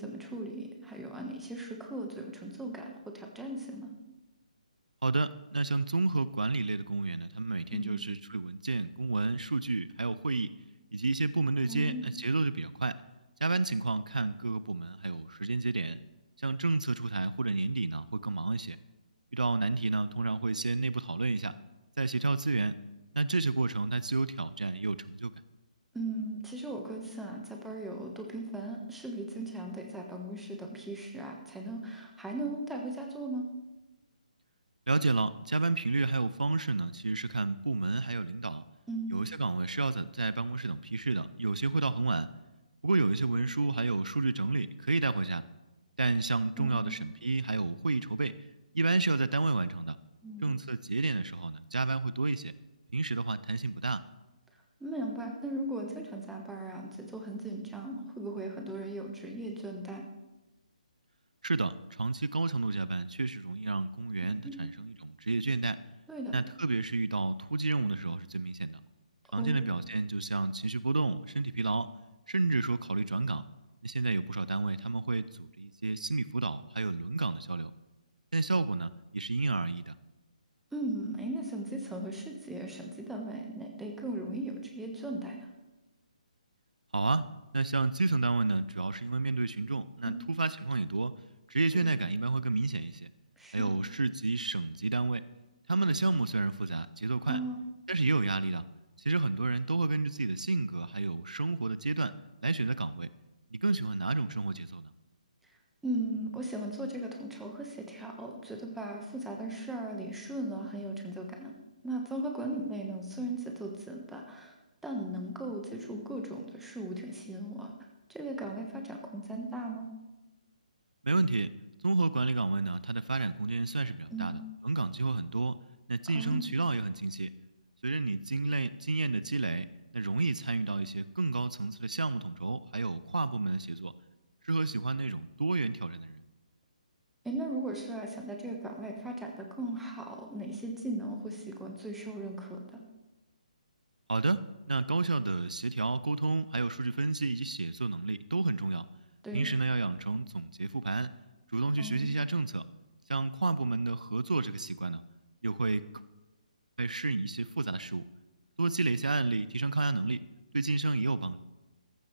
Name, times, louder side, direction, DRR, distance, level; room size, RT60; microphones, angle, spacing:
voice 1, 0.0-3.9 7.7-8.0 11.7-12.1 25.9-33.4 38.9-39.1 46.6-46.9 50.2-50.5 54.8-60.0 64.4-64.6 66.1-66.3 69.4-69.6 80.7-85.4 90.0-90.2 91.7-91.9 93.4-93.8 97.3-97.6 105.8-111.5 111.8-114.5 114.8-117.7 118.1-119.9 124.1-124.4 126.1-126.5 137.2-142.8 149.2-149.5 151.8-152.2, right 1 dB, 5° right, 1 dB, 1.4 m, -37 dB
voice 2, 5.0-10.5 10.9-13.0 13.4-16.0 16.4-18.8 19.3-21.6 22.0-22.8 23.1-25.3 34.9-38.6 39.1-42.3 42.8-45.4 46.0-48.4 48.7-50.0 50.4-52.5 52.9-54.0 61.4-65.8 66.3-68.8 69.3-71.9 72.3-73.4 73.8-77.7 78.3-79.9 86.9-87.3 87.5-91.1 91.5-93.1 93.5-95.3 95.7-97.4 97.9-98.6 99.0-102.1 102.4-103.1 103.5-104.9 121.0-121.5 121.8-125.6 125.9-127.3 127.8-129.7 129.9-133.9 134.4-136.2 144.1-144.4 144.7-148.9 149.3-151.1 151.5-152.6 153.1-155.0 155.4-155.8 156.8-158.0 158.6-160.2 160.5-161.4, right 3 dB, 75° right, 16 dB, 0.4 m, -30 dB
14.5 x 12.0 x 3.3 m, 1.1 s
figure-of-eight pair, 140°, 4 cm